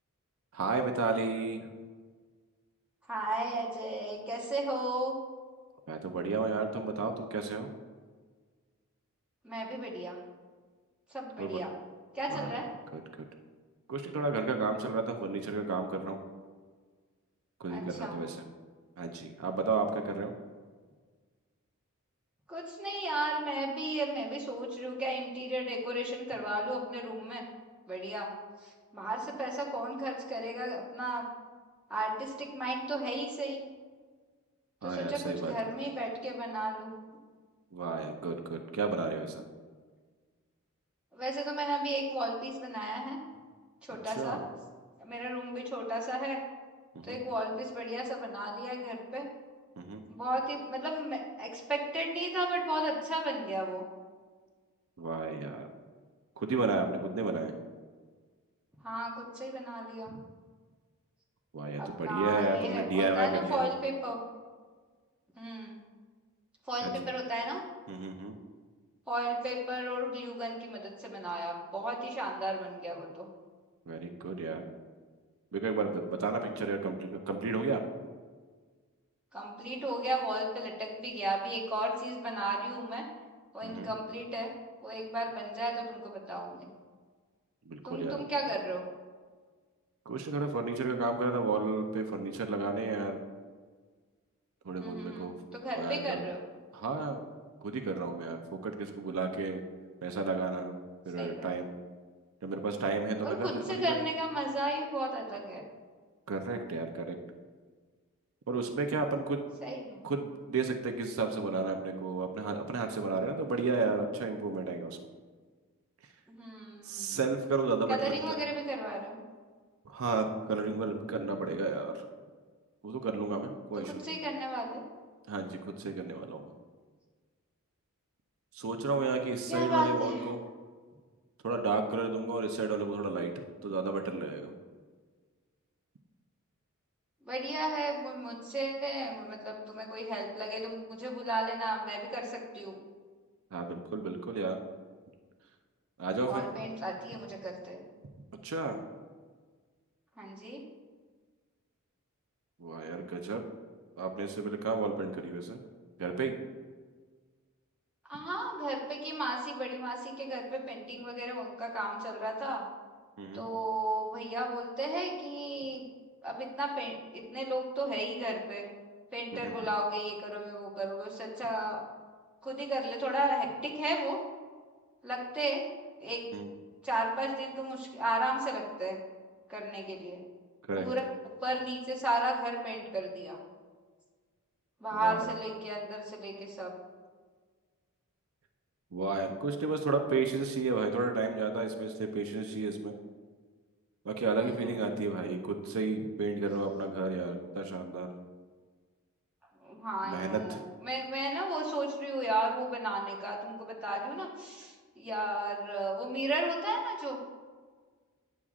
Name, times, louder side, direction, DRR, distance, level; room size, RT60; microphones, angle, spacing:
voice 1, 0.5-1.6 5.9-7.7 11.4-11.6 12.3-12.6 12.9-13.0 13.9-16.2 17.6-18.4 19.0-20.3 34.8-35.5 37.7-39.4 44.0-44.4 46.9-47.2 49.8-50.0 55.0-55.7 56.4-57.5 60.1-60.2 61.5-63.6 66.8-67.0 67.9-68.4 73.9-74.6 75.5-77.8 83.6-83.9 87.7-88.2 90.1-93.2 94.6-95.4 95.8-96.2 96.7-97.2 97.6-99.6 100.0-100.8 101.1-101.7 102.4-104.0 106.3-107.2 108.5-109.4 110.0-115.0 116.8-118.4 119.9-122.0 122.8-124.1 125.3-126.5 128.5-130.4 131.4-133.3 133.6-134.5 143.5-144.6 146.0-146.4 148.4-148.8 152.6-153.4 154.0-155.6 156.0-156.3 163.2-163.4 169.3-169.6 176.3-176.5 180.7-180.9 184.9-185.3 188.9-193.0 194.0-198.1 200.0-200.6, right 4 dB, 65° right, 5 dB, 0.5 m, -32 dB
voice 2, 3.1-5.1 9.4-10.2 11.1-11.7 12.1-12.6 17.7-18.1 22.5-27.4 27.9-28.3 28.6-31.3 31.9-33.6 34.8-36.9 41.1-43.2 43.8-44.4 45.0-46.4 47.0-49.3 50.1-53.8 58.8-60.1 61.8-64.2 65.4-65.8 66.7-67.6 69.1-73.3 79.3-83.0 83.5-84.5 84.8-86.7 87.8-88.8 94.8-96.4 101.2-101.5 103.2-105.6 109.6-110.1 116.3-117.2 117.9-119.2 124.0-124.8 129.5-130.2 137.2-142.8 146.2-147.9 150.2-150.6 158.1-162.6 163.3-165.9 166.2-167.0 167.3-168.7 169.1-171.8 172.4-174.2 175.0-175.6 176.0-176.2 176.8-179.0 179.5-180.2 180.8-181.1 181.4-183.4 184.8-186.7 194.4-194.7 199.6-207.2, right 1 dB, 5° right, -4 dB, 1.1 m, -34 dB
9.9 x 7.2 x 2.4 m, 1.5 s
head